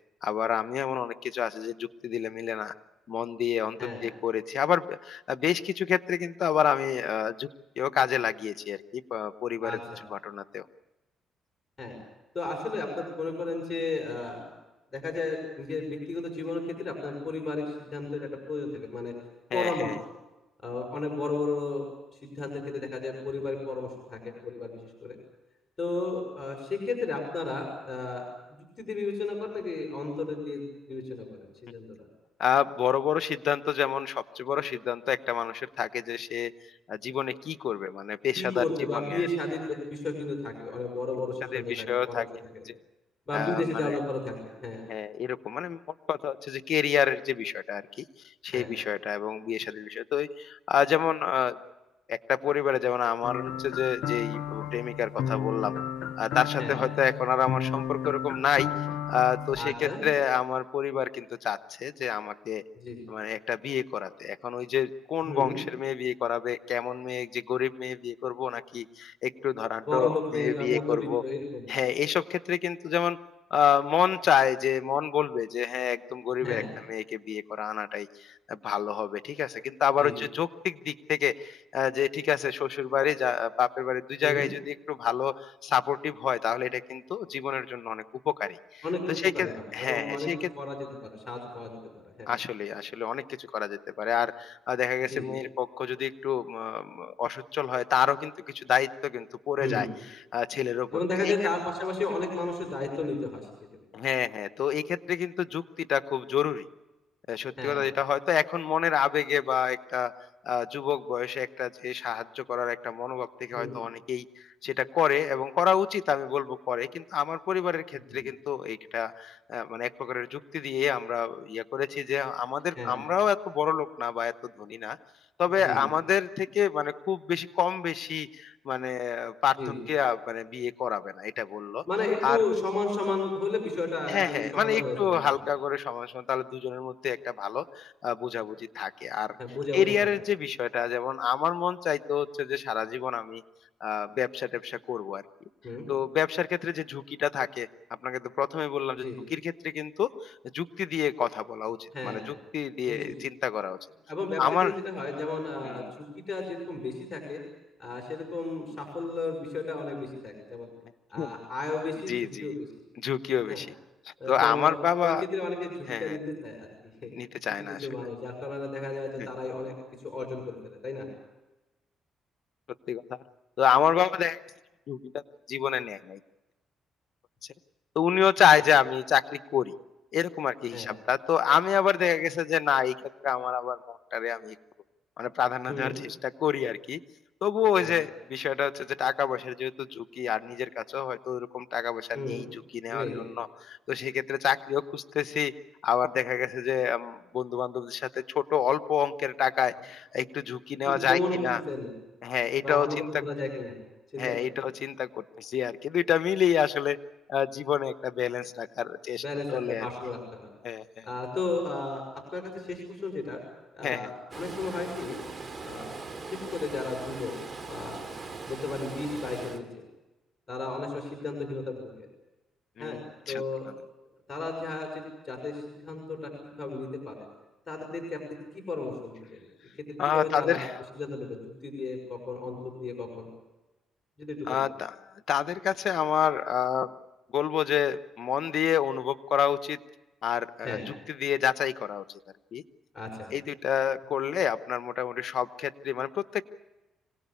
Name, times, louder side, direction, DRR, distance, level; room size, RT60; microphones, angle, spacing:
voice 1, 0.2-2.7 3.1-7.5 7.8-9.8 10.1-10.7 19.5-19.9 32.4-36.5 36.9-38.6 38.9-39.3 41.5-42.3 42.6-42.8 43.3-43.9 44.9-45.8 46.1-48.0 48.4-51.6 52.1-55.7 56.2-58.7 59.1-62.6 63.1-71.2 71.7-73.2 73.5-76.6 76.9-90.4 92.3-99.9 100.3-101.3 103.9-106.6 107.3-110.1 110.4-114.2 114.6-125.0 125.4-129.6 129.9-131.8 132.2-132.4 134.1-139.4 139.7-143.4 143.8-145.2 145.9-147.7 148.0-153.8 154.4-154.7 155.6-155.9 161.1-161.4 162.1-162.5 163.0-163.7 164.0-165.2 165.9-166.2 167.1-167.9 169.2-169.3 172.9-173.2 173.6-174.4 174.9-175.2 175.5-176.2 177.9-179.7 180.1-184.6 185.2-187.0 187.4-195.5 195.8-201.6 202.2-203.1 204.2-207.0 207.3-209.2 209.5-209.9 210.6-211.1 213.8-214.1 222.8-223.4 230.0-230.7 234.5-235.0 235.3-236.9 237.3-239.8 240.2-242.0 242.5-242.6 243.3-246.4, left 9 dB, 65° left, 12 dB, 0.9 m, -28 dB
voice 2, 9.6-10.0 11.8-12.0 12.3-14.5 14.9-19.1 19.5-19.9 20.6-21.8 22.2-25.2 25.8-32.1 38.4-42.2 42.5-42.6 43.3-44.9 48.5-48.7 56.6-56.8 59.6-60.0 62.8-63.0 65.2-65.6 69.9-71.7 76.4-76.7 80.0-80.1 84.2-84.4 88.8-89.5 89.8-92.3 95.1-95.3 99.6-99.9 100.9-103.5 107.6-107.8 113.5-113.8 118.1-118.2 122.8-123.0 125.6-125.8 129.6-129.8 131.9-135.1 139.4-140.1 145.6-145.9 149.0-149.2 151.9-152.3 152.9-153.1 154.1-157.4 157.8-160.7 161.1-162.7 163.5-163.6 164.2-164.8 165.0-166.7 167.0-167.1 167.6-169.7 170.0-171.1 180.7-180.9 185.7-185.9 187.8-187.9 192.1-192.4 192.9-193.2 200.2-200.3 200.8-201.9 202.6-203.8 204.1-204.7 209.2-210.5 211.0-213.4 213.7-215.2 215.6-215.9 216.2-217.4 217.6-218.0 218.5-219.8 220.5-222.1 222.8-223.7 224.3-227.2 227.7-228.2 228.5-229.4 230.0-230.7 230.9-233.3 234.2-234.6 240.6-240.9 242.9-243.3, left 3 dB, 30° left, 0 dB, 6.0 m, -33 dB
background music, 53.2-59.6, left 9 dB, 85° left, 0.7 m, -33 dB
Stream, 214.3-219.6, right 3 dB, 30° right, 3.4 m, -40 dB
26.5 x 18.0 x 8.4 m, 1.1 s
cardioid pair, 90°, 0 cm